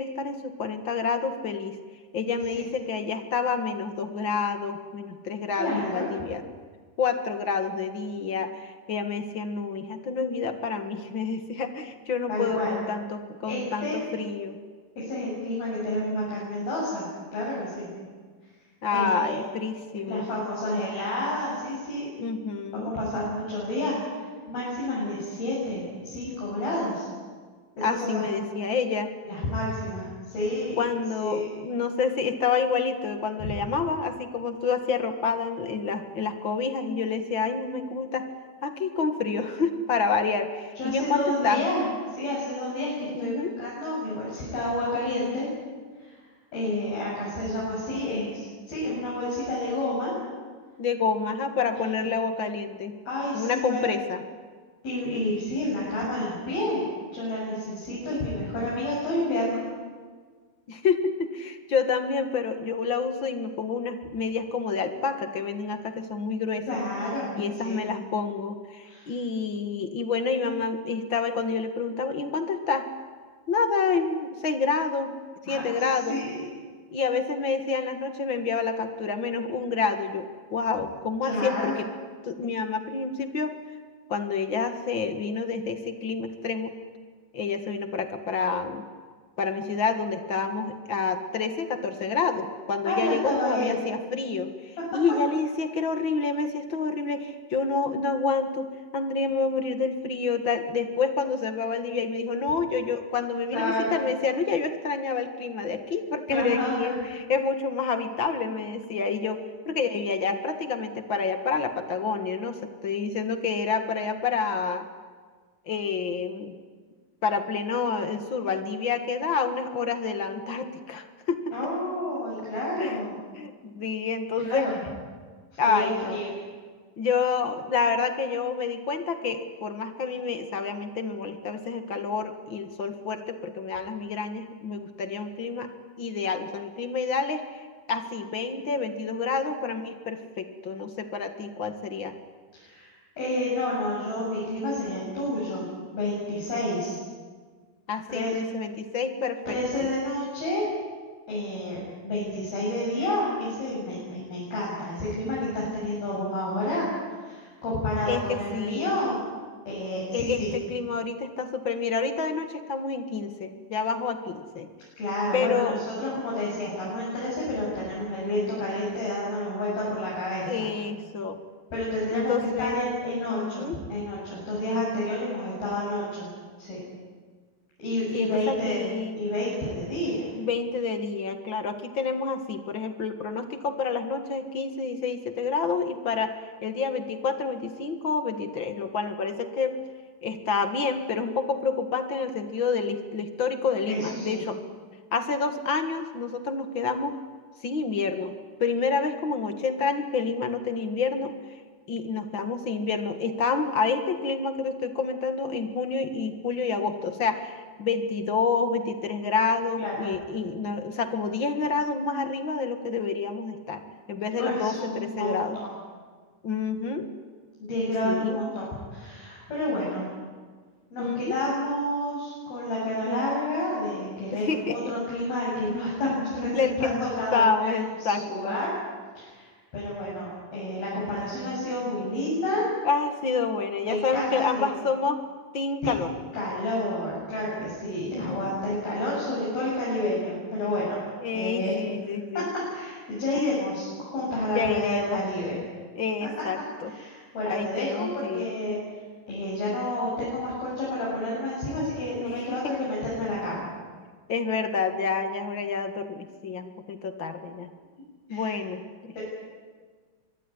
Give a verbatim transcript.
estar en sus cuarenta grados feliz. Ella me dice que allá estaba a menos dos grados, menos tres grados en Valdivia, cuatro grados de día. Ella me decía, no, hija, esto no es vida para mí. Me decía, yo no puedo con tanto, con este, tanto frío. Ese es el clima que tenemos acá en Mendoza, claro que sí. Ay, eh, frísimo. Las famosas heladas, sí, sí. Uh-huh. Vamos a pasar muchos días, máximas de siete, cinco grados. Así me decía ella. Las máximas, sí. Cuando, sí. No sé si estaba igualito, cuando le llamaba, así como tú así arropada en, la, en las cobijas, y yo le decía, ay, mamá, ¿cómo estás? Aquí con frío, para variar. Yo ¿Y yo cuánto estás? Sí, hace dos días que estoy buscando mi bolsita de agua caliente. Eh, acá se llama así, es, sí, es una bolsita de goma. De goma, ajá, para ponerle agua caliente. Ay, una sí, compresa. Y, y sí, en la cama a los pies. Yo la necesito, es mi mejor amiga todo invierno. Yo también, pero yo la uso y me pongo unas medias como de alpaca que venden acá que son muy gruesas. Claro, y esas sí. Me las pongo. Y, y bueno, mi mamá estaba y cuando yo le preguntaba, ¿y en cuánto estás? Nada, en seis grados, siete ah, grados. Sí. Y a veces me decía en las noches, me enviaba la captura, menos un grado. Yo, wow, ¿cómo así es? Porque tu, mi mamá al principio, cuando ella se vino desde ese clima extremo, ella se vino para acá, para... para mi ciudad, donde estábamos a trece, catorce grados. Cuando ella llegó todavía hacía frío. Y ella le decía que era horrible. Ella me decía, esto es horrible, yo no, no aguanto, Andrea me va a morir del frío. Después cuando se fue a Valdivia y me dijo, no, yo, yo, cuando me vino a visitar me decía, no, ya yo extrañaba el clima de aquí, porque de aquí es, es mucho más habitable, me decía. Y yo, porque yo vivía allá prácticamente para allá, para la Patagonia, ¿no? O sea, estoy diciendo que era para allá, para... Eh, para pleno el sur. Valdivia queda a unas horas de la Antártica. Oh, claro. Sí, entonces, claro. Ay, no. Yo, la verdad que yo me di cuenta que por más que a mí me, obviamente me molesta a veces el calor y el sol fuerte porque me dan las migrañas, me gustaría un clima ideal. O sea, mi clima ideal es así, veinte, veintidós grados, para mí es perfecto. No sé para ti cuál sería. Eh, no, no, yo, mi clima sería el tuyo, veintiséis. Así, dice veintiséis, perfecto. trece de noche, eh, veintiséis de día, ese me, me, me encanta. Ese clima que estás teniendo ahora, comparado es que con el sí. mío. Eh, el, sí, este sí. clima ahorita está súper, mira, ahorita de noche estamos en quince, ya bajo a quince. Claro, pero bueno, nosotros, como te decía, estamos en trece, pero tenemos el viento caliente dándonos vuelta por la cabeza. Eso. Pero tendremos Entonces, que estar en ocho, en ocho. Estos días anteriores hemos estado en ocho, sí. Y, y, veinte, y veinte de día. veinte de día, claro. Aquí tenemos así, por ejemplo, el pronóstico para las noches es quince, dieciséis, diecisiete grados y para el día veinticuatro, veinticinco, veintitrés, lo cual me parece que está bien, pero es un poco preocupante en el sentido del lo histórico de Lima. De hecho, hace dos años nosotros nos quedamos sin invierno. Primera vez como en ochenta años que Lima no tenía invierno. Y nos quedamos sin invierno. Estábamos a este clima que te estoy comentando en junio y julio y agosto, o sea, veintidós, veintitrés grados, claro. y, y, no, o sea, como diez grados más arriba de lo que deberíamos estar, en vez de los doce, trece grados. Uh-huh. diez grados, sí. Pero bueno, nos uh-huh. quedamos con la cara larga de querer otro clima al que no estamos necesitando cada vez jugar. Pero bueno, eh, la comparación ha sido muy linda. Ha sido buena, ya el sabes que ambas somos team calor. Calor, claro que sí, aguanta el calor, sobre todo el caribeño. Pero bueno, eh, eh, ya iremos juntas a la playa del Caribe. Exacto. Bueno, ahí te dejo porque eh, ya no tengo más colcha para ponerme encima, así que no me queda otro que meterme a la cama. Es verdad, ya, ya ahora ya dormí, sí, ya un poquito tarde ya. Bueno.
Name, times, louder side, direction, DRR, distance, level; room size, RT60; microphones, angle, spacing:
voice 1, 0.0-1.8 2.1-6.4 7.0-14.6 18.8-20.2 22.2-22.9 27.8-29.1 30.8-38.2 38.6-41.7 43.1-43.5 50.8-53.0 53.3-54.2 60.7-66.8 67.3-72.9 73.5-75.1 75.5-76.2 76.9-81.9 82.2-83.6 84.1-86.7 87.3-88.9 89.4-98.7 98.9-114.9 115.7-116.5 117.2-121.5 122.8-123.0 123.4-124.7 125.6-126.2 127.0-135.7 136.0-137.6 137.9-142.1 147.9-149.6 158.1-158.9 160.1-164.7 165.3-165.8 170.5-171.4 172.1-172.9 173.3-173.8 178.1-179.2 180.4-186.3 186.6-189.8 190.2-194.6 195.1-197.2 197.6-201.3 201.9-213.8 214.1-215.6 216.4-217.1 218.0-218.4 221.0-221.4 223.1-223.2 224.3-224.9 226.5-228.6 232.8-235.2 235.5-236.1 238.1-238.4 241.2-242.5 243.3-243.6 244.5-245.2 245.9-246.9 247.4-248.5 252.2-252.7 254.3-257.7 258.3-259.2, left 5 dB, 45° left, 7 dB, 1.7 m, -28 dB
voice 2, 2.3-2.7 5.5-6.1 12.3-12.8 13.4-14.0 15.0-17.9 18.9-19.4 20.0-22.1 22.7-23.9 24.5-27.1 27.8-28.2 29.3-30.8 31.2-31.5 33.4-33.5 40.8-41.9 42.2-45.5 46.0-46.2 46.5-50.1 51.8-52.1 53.1-53.9 54.8-56.8 57.1-59.6 66.7-67.3 67.6-67.8 68.8-69.1 75.5-76.5 81.2-81.8 92.9-93.8 103.5-103.9 106.3-107.0 121.5-123.1 124.4-124.8 125.6-126.3 142.5-142.9 143.2-145.6 145.9-147.0 148.1-148.3 149.5-150.7 151.3-159.2 159.7-160.5 165.0-170.7 171.7-176.3 176.6-176.8 177.8-178.9 179.2-180.3 193.9-194.4 209.8-210.1 214.4-215.7 217.6-220.1 220.9-228.7 229.2-232.7 233.9-234.7 235.8-236.0 236.3-241.0 241.3-241.7 242.7-245.6 246.2-246.3 246.9-248.8 249.3-253.7 258.3-258.5 259.2-259.3, left 1 dB, 85° left, -6 dB, 9.3 m, -30 dB
24.5 x 22.5 x 9.9 m, 1.5 s
omnidirectional pair, 4.2 m